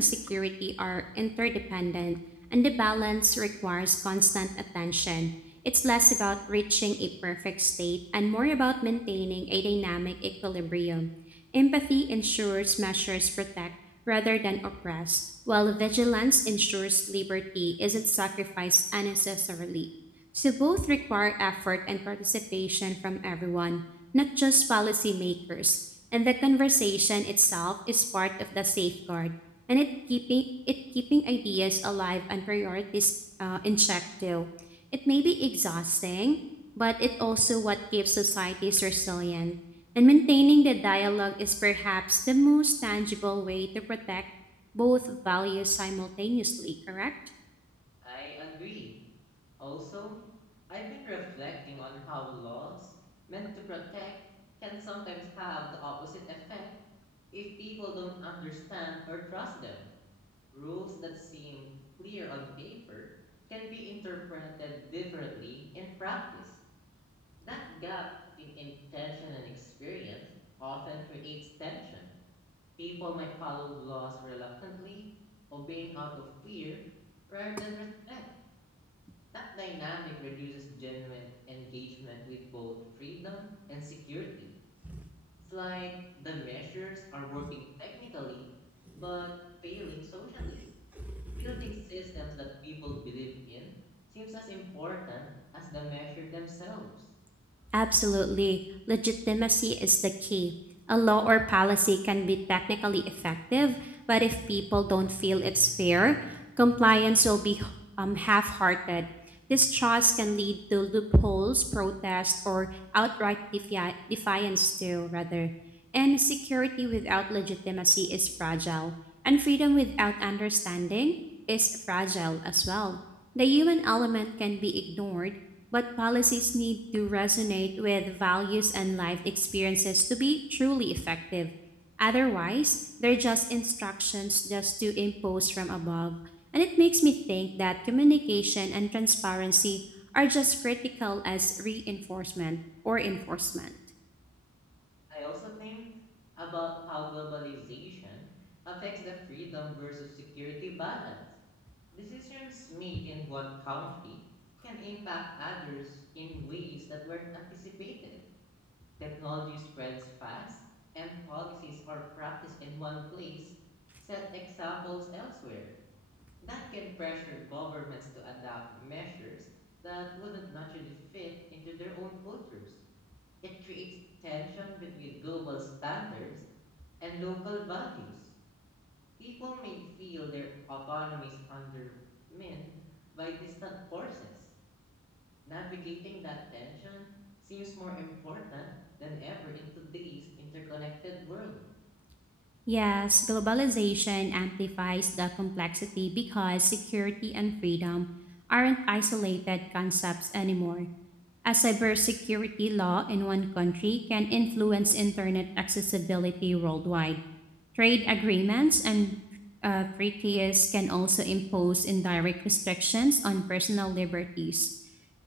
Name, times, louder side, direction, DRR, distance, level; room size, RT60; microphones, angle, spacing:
voice 1, 0.0-2.2 2.5-5.3 5.8-11.1 11.5-13.7 14.1-15.2 15.5-19.9 20.3-23.8 24.1-25.8 26.1-29.3 29.7-33.1 33.4-34.5 35.1-36.4 36.8-39.5 40.0-44.2 44.7-47.1 84.9-85.0 90.4-90.5 91.0-91.2 97.7-98.6 98.9-100.5 100.9-107.7 108.0-109.1 109.5-112.7 112.9-115.5 115.9-118.9 119.2-121.2 121.5-123.0 123.4-125.3 125.7-131.5 132.0-132.7 133.0-136.2 136.5-139.8 140.1-142.6 142.8-143.7 192.7-198.1 198.5-200.9 201.4-207.2 207.7-209.1 209.6-214.7, right 1 dB, 10° right, 8 dB, 0.4 m, -27 dB
voice 2, 48.0-49.0 49.6-50.2 50.7-52.9 53.3-54.2 54.6-56.7 57.3-59.9 60.5-61.7 62.0-63.1 63.5-66.6 67.4-68.0 68.4-70.3 70.6-72.1 72.8-75.1 75.5-76.8 77.3-78.2 79.3-84.5 85.5-88.5 88.9-89.3 89.6-90.6 91.4-93.7 94.1-97.1 145.1-145.9 146.4-148.3 148.7-151.2 151.9-154.2 154.6-158.2 159.0-160.5 160.9-163.5 164.1-165.7 166.4-169.5 169.8-172.7 173.4-173.9 174.2-176.4 177.0-178.2 179.2-182.0 182.3-182.8 183.1-184.3 185.5-187.1 187.5-191.7, left 1 dB, 20° left, -5 dB, 3.3 m, -42 dB
15.5 x 5.4 x 5.1 m, 0.98 s
head